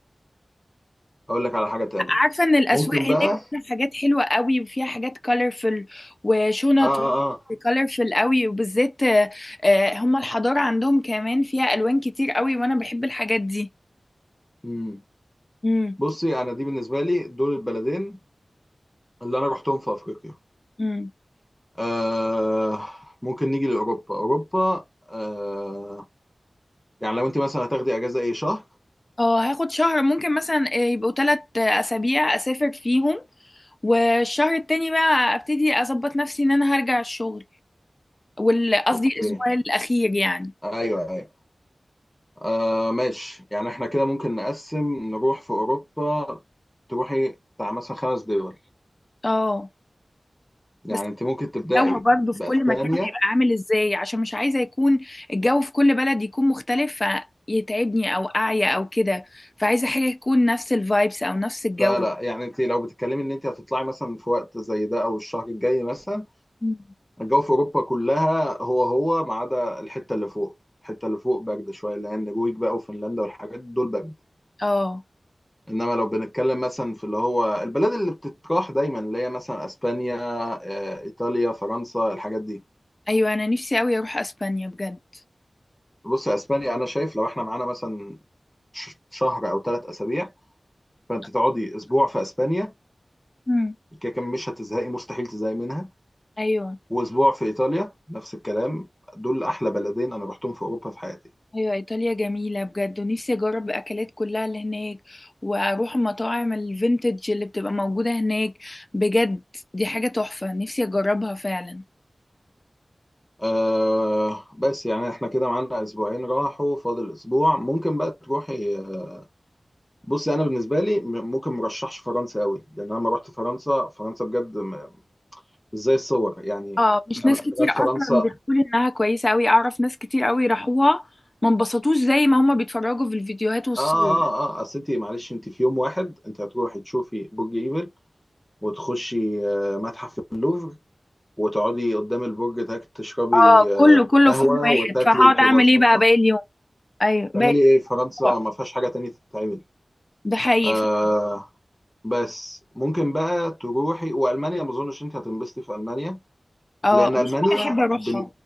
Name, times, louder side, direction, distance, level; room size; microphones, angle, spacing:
voice 1, 1.3-2.1 2.7-3.4 6.8-7.4 14.6-15.0 16.0-18.2 19.2-20.4 21.8-24.8 25.1-26.0 27.0-28.6 39.2-39.4 40.6-41.3 42.4-46.4 46.9-48.5 50.8-52.0 52.3-53.1 61.8-66.3 67.2-70.5 70.8-74.1 75.7-82.6 86.0-88.2 88.7-90.3 91.1-92.7 94.0-95.9 96.9-98.9 99.1-101.2 113.4-119.2 120.1-124.9 125.7-126.8 127.2-128.3 133.8-137.9 138.6-140.7 141.4-144.0 144.3-145.8 147.3-149.6 150.6-151.5 152.0-156.2 156.9-158.3, equal, 10° left, 0.8 m, -25 dB
voice 2, 2.1-3.2 3.5-7.1 7.6-13.7 15.6-16.0 20.8-21.1 29.2-33.2 33.8-37.4 38.4-40.5 49.2-49.7 50.9-51.0 51.7-62.1 66.6-66.8 74.6-75.0 83.1-85.0 93.5-93.7 96.4-96.8 101.5-109.4 109.7-111.8 126.8-131.0 131.4-134.2 143.3-146.4 147.0-147.5 148.2-148.3 150.2-150.8 156.8-157.2 157.5-158.2, left 1 dB, 30° left, 0.4 m, -22 dB
2.5 x 2.3 x 2.5 m
wide cardioid pair, 70°, 0 cm